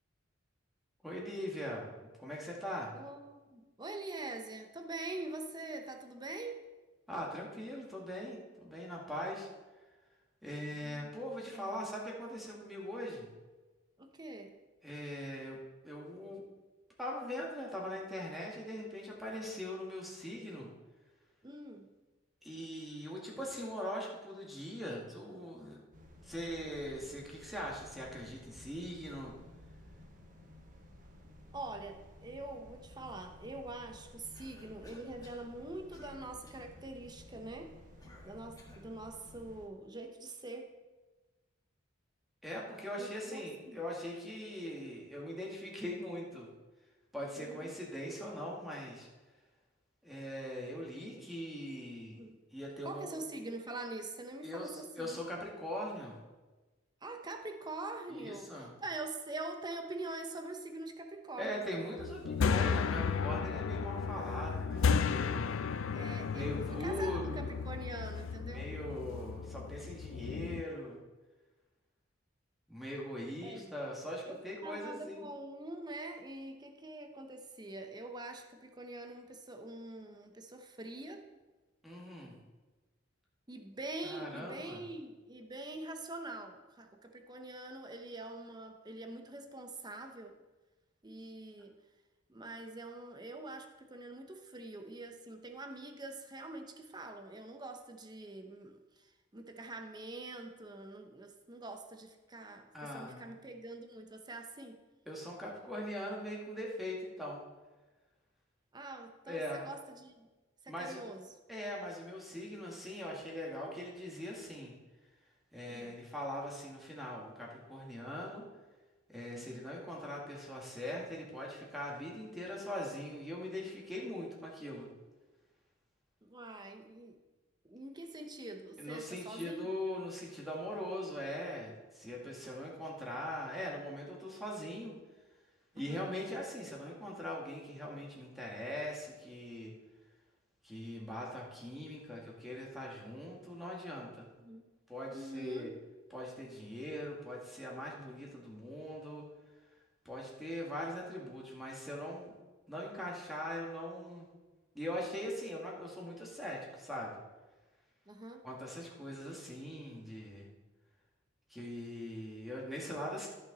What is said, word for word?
Oi, Lívia, como é que você tá? Ô, Oi, Eliezer. Tô bem, e você? Tá tudo bem? Ah, tranquilo, tô bem, tô bem na paz. É, pô, vou te falar, sabe o que aconteceu comigo hoje? O quê? É, eu, eu tava vendo, né? Tava na internet e de repente apareceu no meu signo Hum, e eu, tipo assim, o horóscopo do dia. Tu, você, você, o que que você acha? Você acredita em signo? olha, eu vou te falar. Eu acho que o signo, ele revela muito da nossa característica, né? Da nossa, do nosso jeito de ser. É, porque eu achei Ele é assim, eu assim. achei que eu me identifiquei muito. Pode ser Uhum. coincidência ou não, mas é, eu li que ia ter Qual que é seu um. signo? Me falar nisso, você não me Eu, falou seu eu sou signo. Capricórnio. Ah, Capricórnio. Isso. Ah, eu, eu tenho opiniões sobre o signo de É, Capricórnio tem muitas também. opiniões, né? O Capricórnio ele é meio mal falado, É, eu meio fui casada com um duro, capricorniano, entendeu? meio só pensa em dinheiro, meio egoísta. Só Eu fui escutei coisas casada assim. com um, né? E o que que acontecia? Eu acho que o Capricorniano é uma pessoa, um- uma pessoa fria Uhum. e bem, e Caramba. bem, e bem racional. O Capricorniano, ele é uma, ele é muito responsável e mas é um, eu acho o Capricorniano muito frio e assim, tenho amigas realmente que falam, eu não gosto de muito agarramento, não, eu não gosto de ficar, a pessoa me ficar me Ah, pegando muito. Você é assim? eu sou um capricorniano meio com defeito, então. Ah, então você É, gosta de ser mas carinhoso. é, mas o meu signo assim, eu achei legal que ele dizia assim. É, ele Hum. falava assim no final, o capricorniano, é, se ele não encontrar a pessoa certa, ele pode ficar a vida inteira sozinho. E eu me identifiquei muito com aquilo. Uai, em, em que sentido? No Você tá sozinho? sentido, no sentido amoroso, é. Se a pessoa não encontrar, é, no momento eu tô sozinho. E realmente é Uhum. assim, se eu não encontrar alguém que realmente me interesse, que, que bata a química, que eu queira estar junto, não adianta. Pode Uhum. ser, pode ter dinheiro, pode ser a mais bonita do mundo, pode ter vários atributos, mas se eu não, não encaixar, eu não. E eu achei assim, eu, não- eu sou muito cético, sabe? Aham. Quanto a essas coisas assim, de. Que eu, nesse lado, assim,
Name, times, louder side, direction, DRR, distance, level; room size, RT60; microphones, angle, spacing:
voice 1, 1.0-3.0 7.1-9.5 10.4-13.3 14.8-15.6 15.8-16.4 17.0-20.7 22.4-25.8 26.2-29.3 42.4-46.5 47.1-49.1 50.0-52.2 52.5-53.2 54.4-56.2 58.1-58.7 61.4-65.5 66.3-67.6 68.4-71.0 72.7-75.3 81.8-82.4 84.0-84.8 102.7-103.3 105.1-107.4 109.3-109.7 110.7-111.0 111.5-114.7 115.5-118.5 119.1-124.9 128.8-134.9 135.7-139.7 140.6-144.3 144.9-145.7 146.1-149.2 150.1-152.3 152.7-154.3 154.7-157.2 158.4-160.5 161.5-163.3, equal, ahead, -3 dB, 1.9 m, -41 dB
voice 2, 2.9-6.6 10.7-11.1 11.5-11.7 14.0-14.5 21.4-21.9 31.5-37.8 38.2-40.7 43.0-43.8 47.4-47.7 52.1-52.4 52.8-55.2 57.0-61.6 65.9-68.7 73.4-73.6 74.3-81.3 83.5-90.4 91.0-91.8 92.3-104.8 108.7-110.3 110.6-111.3 115.7-115.9 119.3-119.6 126.2-127.2 127.6-129.6 135.7-136.1 144.4-144.6 145.1-145.7 158.1-158.5, right 2 dB, 20° right, 5 dB, 0.8 m, -45 dB
sound 1, 25.9-39.7, left 1 dB, 40° right, 1.3 m, -55 dB
Cough, 34.3-35.5 35.9-36.2 36.4-36.7 38.0-38.9, left 1 dB, 20° left, 1.4 m, -58 dB
sound 2, 62.0-70.6, left 5 dB, 85° left, 0.4 m, -34 dB
13.5 x 5.9 x 4.0 m, 1.2 s
head